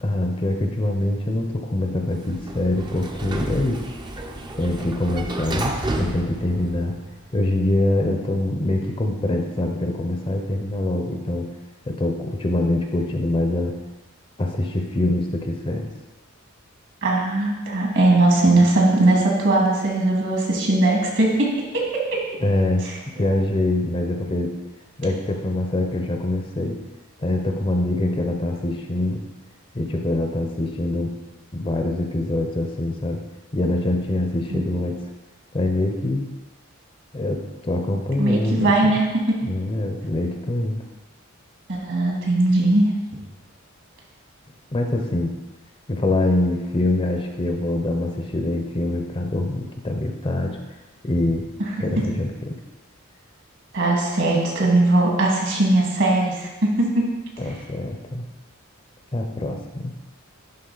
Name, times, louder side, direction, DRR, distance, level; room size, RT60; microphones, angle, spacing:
voice 1, 0.0-3.8 4.6-7.0 7.3-11.5 11.9-13.7 14.4-15.9 22.4-24.5 25.0-26.8 27.2-29.2 29.7-31.1 31.5-33.2 33.5-35.0 35.5-36.3 37.1-38.9 39.4-40.8 44.7-45.3 45.9-50.6 51.0-51.5 51.8-52.6 57.4-58.2 59.1-59.9, left 1 dB, 25° left, 3 dB, 0.6 m, -24 dB
Sliding door, 2.1-7.3, right 2 dB, 20° right, 0.5 m, -31 dB
voice 2, 17.0-21.7 21.9-22.0 34.5-34.7 38.2-39.0 41.9-42.9 51.8-52.1 53.7-57.1, right 2 dB, 65° right, -2 dB, 1.8 m, -19 dB
11.0 x 3.7 x 3.9 m, 1.1 s
head